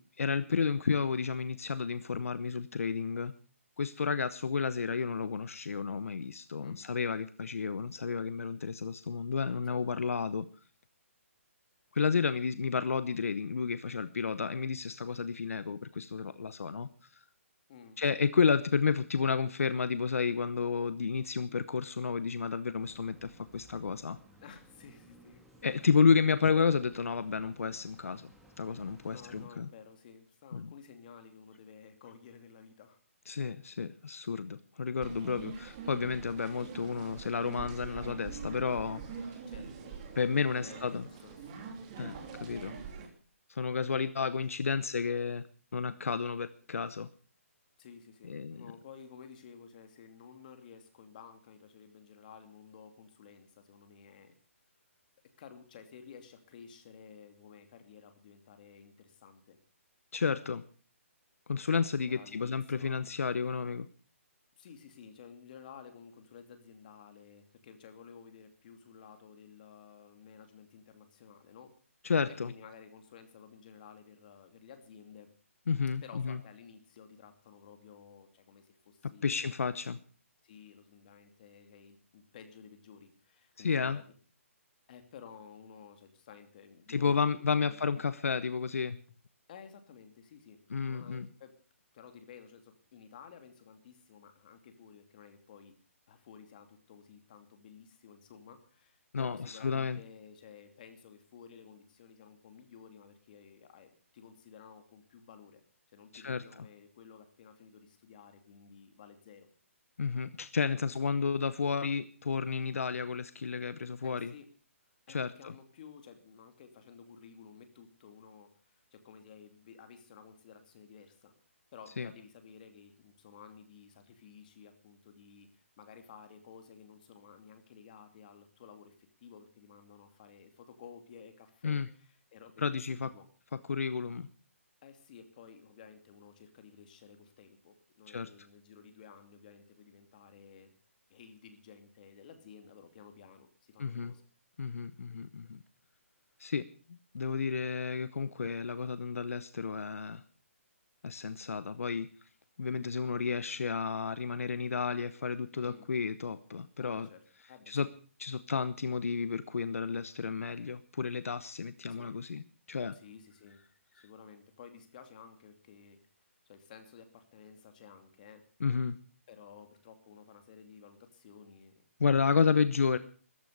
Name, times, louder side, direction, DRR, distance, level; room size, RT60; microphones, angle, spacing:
voice 1, 0.0-3.3 3.8-10.5 11.9-17.2 18.0-24.2 25.6-28.3 28.6-29.7 30.5-30.7 33.3-39.3 40.2-41.1 42.0-42.8 43.5-45.4 45.7-47.1 48.3-48.7 60.1-60.6 61.5-63.9 72.0-72.5 75.7-76.4 79.2-80.0 83.6-84.0 86.9-89.0 90.7-91.3 99.1-100.0 106.1-106.4 110.0-114.3 115.1-115.5 122.0-122.1 131.6-131.9 132.6-133.1 133.7-134.3 138.1-138.3 143.8-144.1 144.6-145.6 146.4-150.2 151.0-152.1 152.6-157.1 157.7-157.9 158.2-163.0 168.6-169.0 172.0-173.0, left 5 dB, 75° left, 14 dB, 0.9 m, -31 dB
voice 2, 6.6-6.9 9.7-9.8 17.7-18.0 24.4-25.4 29.0-33.0 39.4-41.7 44.2-44.8 47.8-54.4 55.4-59.6 62.1-63.0 64.6-71.7 72.4-75.3 76.0-79.4 80.4-84.0 84.9-87.8 89.5-91.5 91.9-95.7 96.1-105.6 105.9-109.5 114.0-114.5 115.1-121.3 121.7-133.3 134.8-140.7 141.1-144.2 155.6-155.9 156.8-157.9 161.9-162.1 162.9-163.6 163.9-166.0 166.5-168.4 169.3-171.8, left 7 dB, 35° left, 7 dB, 2.7 m, -54 dB
sound 1, 22.8-29.5, left 1 dB, ahead, 2.8 m, -59 dB
dmv - waiting, 35.0-43.1, right 5 dB, 30° right, 3.0 m, -44 dB
14.0 x 12.5 x 6.6 m, 0.40 s
hypercardioid pair, 160°, 8 cm